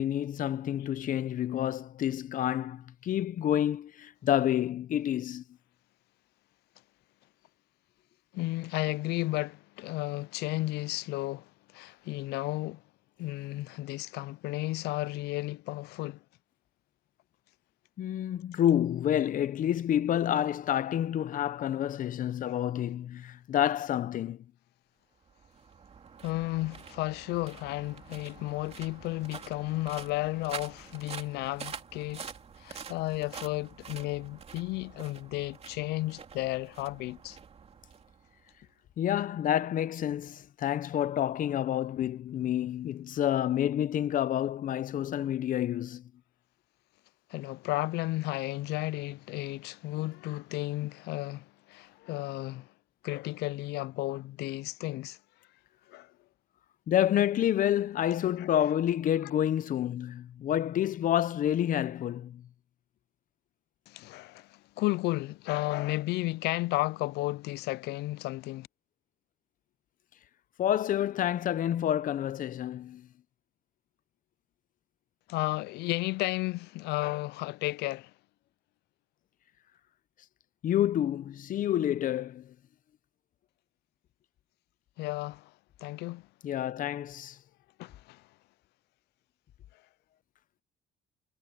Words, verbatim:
We need something to change because this can't keep going the way it is. Mm, I agree, but uh, change is slow. You know, mm, these companies are really powerful. Hmm, true. Well, at least people are starting to have conversations about it. That's something. Mm, for sure, and it more people become aware of the navigate uh, effort, maybe um, they change their habits. Yeah, that makes sense. Thanks for talking about with me. It's uh, made me think about my social media use. Uh, No problem. I enjoyed it. It's good to think uh, uh, critically about these things. Definitely, well, I should probably get going soon. What this was really helpful. Cool, cool. Uh, maybe we can talk about this again something. For sure, thanks again for conversation. Uh, anytime. Uh, take care. You too. See you later. Yeah. Thank you. Yeah, thanks.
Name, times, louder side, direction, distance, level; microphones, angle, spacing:
voice 1, 0.0-5.4 18.0-24.4 39.0-46.1 56.9-62.5 70.6-73.1 80.6-82.5 86.4-87.4, left 11 dB, 50° left, 0.8 m, -29 dB
voice 2, 8.3-12.8 13.2-16.2 26.2-32.3 32.6-37.4 47.3-52.7 53.0-55.2 55.9-56.1 58.4-58.7 63.9-68.7 75.3-78.1 85.0-85.5 85.8-86.3 87.8-88.3, left 19 dB, 75° left, 0.4 m, -33 dB
sound 1, 25.2-38.6, right 6 dB, 35° right, 2.7 m, -47 dB
cardioid pair, 110°, 17 cm